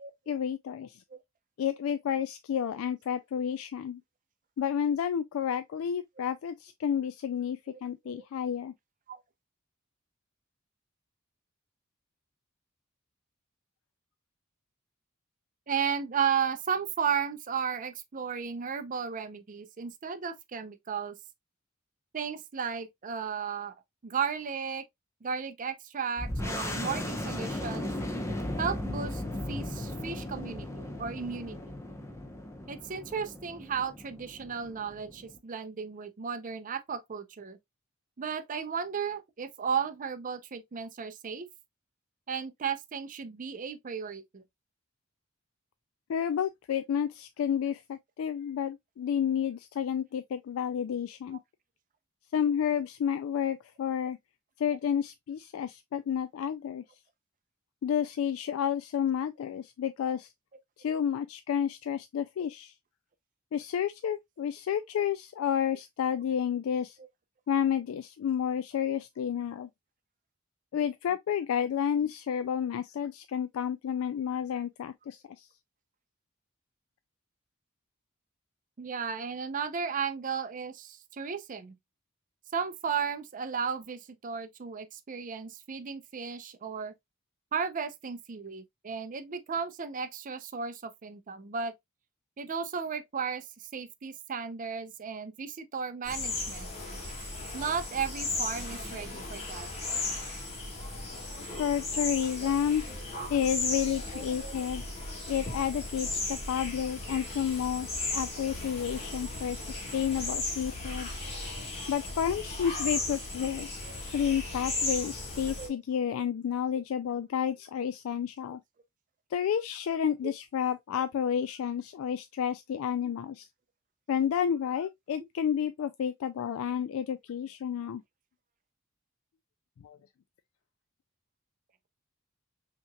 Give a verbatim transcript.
erasers. It requires skill and preparation, but when done correctly, profits can be significantly higher. And uh, some farms are exploring herbal remedies instead of chemicals. Things like uh, garlic, garlic extracts, or morning solutions help boost fish, fish community or immunity. It's interesting how traditional knowledge is blending with modern aquaculture. But I wonder if all herbal treatments are safe and testing should be a priority. Herbal treatments can be effective, but they need scientific validation. Some herbs might work for certain species, but not others. Dosage also matters because too much can stress the fish. Researcher, researchers are studying these remedies more seriously now. With proper guidelines, herbal methods can complement modern practices. Yeah, and another angle is tourism. Some farms allow visitors to experience feeding fish or harvesting seaweed, and it becomes an extra source of income. But it also requires safety standards and visitor management. Not every farm is ready for that. For tourism is really creative. It educates the public and promotes appreciation for sustainable seafood. But farms must be prepared. Clean pathways, safety gear, and knowledgeable guides are essential. Tourists shouldn't disrupt operations or stress the animals. When done right, it can be profitable and educational.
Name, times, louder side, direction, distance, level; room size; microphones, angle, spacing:
voice 1, 0.3-1.0 1.6-4.0 4.6-8.7 46.1-51.4 52.3-54.2 54.6-56.8 57.8-60.3 60.8-62.7 63.5-67.0 67.5-69.7 70.7-75.5 101.3-102.8 103.3-104.8 105.3-111.1 111.9-113.7 114.1-118.6 119.3-123.5 124.1-128.0 129.8-130.0, left 8 dB, 70° left, 0.3 m, -30 dB
voice 2, 15.7-21.1 22.1-23.7 24.0-24.8 25.2-27.9 28.6-29.2 29.5-31.8 32.7-37.6 38.2-41.5 42.3-44.4 78.8-81.7 82.5-86.9 87.5-91.7 92.4-93.5 93.7-96.7 97.5-99.7 102.4-102.5 102.9-103.3 104.1-104.5 115.6-115.7 116.1-116.2 117.4-117.5 117.8-117.9, right 6 dB, 40° right, 0.5 m, -34 dB
sound 1, 26.2-35.4, left 1 dB, 15° left, 0.8 m, -36 dB
sound 2, 96.1-115.7, left 2 dB, 30° left, 1.7 m, -36 dB
5.5 x 2.9 x 2.2 m
head